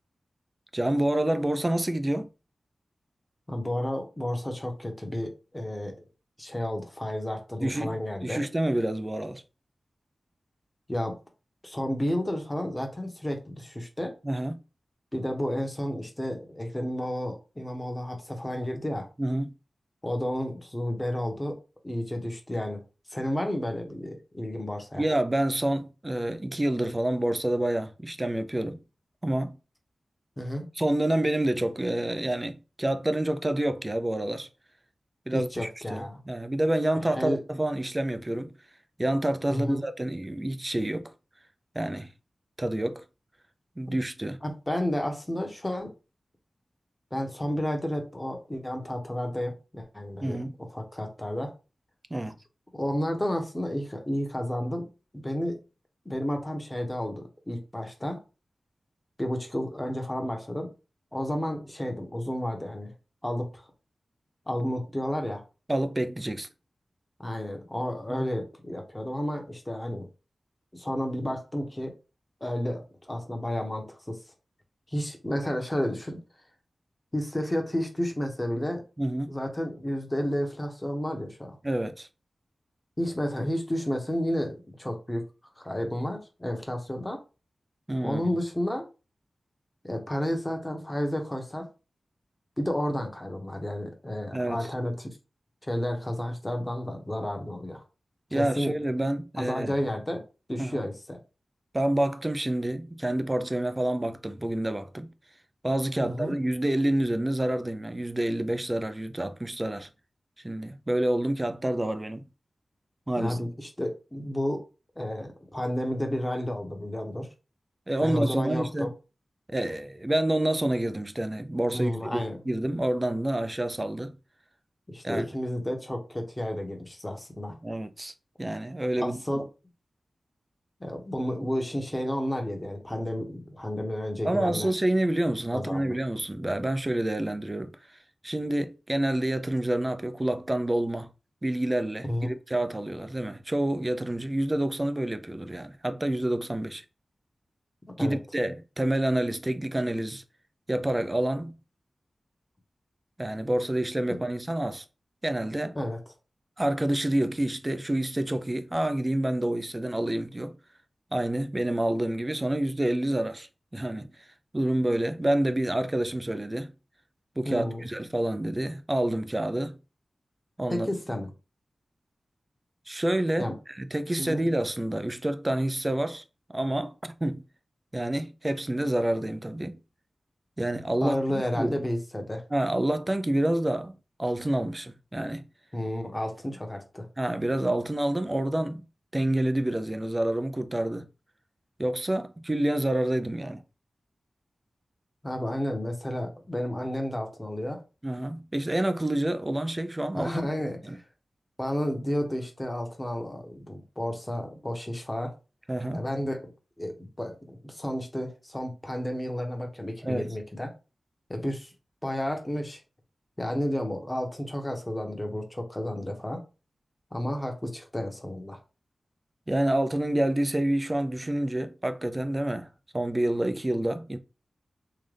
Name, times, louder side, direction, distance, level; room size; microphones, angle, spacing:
voice 1, 0.7-2.3 7.6-9.4 14.2-14.6 19.2-19.5 25.0-28.8 29.2-29.6 30.8-34.5 35.3-38.5 39.0-41.1 41.7-42.1 42.6-43.0 43.8-44.4 50.2-50.5 52.1-52.4 65.7-66.5 68.1-68.2 79.0-79.3 81.6-82.1 87.9-88.2 94.3-94.7 98.3-99.7 100.6-100.8 101.7-105.1 105.6-109.9 110.4-112.2 113.1-113.4 117.9-118.9 119.5-124.1 125.0-125.2 127.6-128.1 128.4-129.2 134.2-137.7 138.2-141.1 141.4-146.8 148.0-150.2 150.7-151.5 153.2-154.8 155.2-155.8 156.6-160.5 161.1-164.1 164.5-166.7 167.4-169.8 170.6-170.9 172.9-176.2 176.5-177.4 177.9-179.8 180.6-181.8 182.5-185.4 187.2-188.8 189.1-191.1 191.8-193.6 198.0-200.4 200.9-201.0 205.7-206.0 210.0-210.3 219.5-222.7 222.9-224.2, right 1 dB, 25° right, 0.5 m, -28 dB
voice 2, 3.5-5.9 6.4-8.4 10.9-11.1 11.6-14.1 15.1-19.1 20.0-21.5 21.8-22.8 23.1-25.0 30.4-30.6 35.3-36.2 37.0-37.4 39.5-39.8 43.9-44.0 44.4-45.9 47.1-50.4 50.7-51.5 52.7-54.9 55.1-55.6 56.0-58.2 59.2-60.7 61.1-62.9 63.2-63.7 64.5-65.4 67.2-70.1 70.7-71.9 72.4-74.2 74.9-76.2 77.1-78.8 79.3-81.6 83.0-85.3 85.6-87.2 88.0-88.9 89.8-91.6 92.6-95.1 95.7-97.8 98.3-98.7 99.4-100.2 100.5-101.2 106.0-106.3 113.2-114.6 115.0-117.3 118.0-118.9 121.7-122.4 124.9-127.6 129.0-129.4 130.8-134.7 135.5-135.9 142.1-142.3 148.0-148.2 154.1-154.2 155.7-156.0 167.4-167.8 170.7-171.3 173.4-173.5 174.2-174.4 181.0-182.4 185.7-187.1 195.2-197.8 200.1-201.0 201.6-205.3 205.9-206.4 206.8-210.7 211.3-211.7 212.0-212.8 213.4-216.4 217.1-218.6, left 1 dB, 20° left, 1.1 m, -31 dB
3.8 x 2.5 x 3.3 m
wide cardioid pair, 65°, 0 cm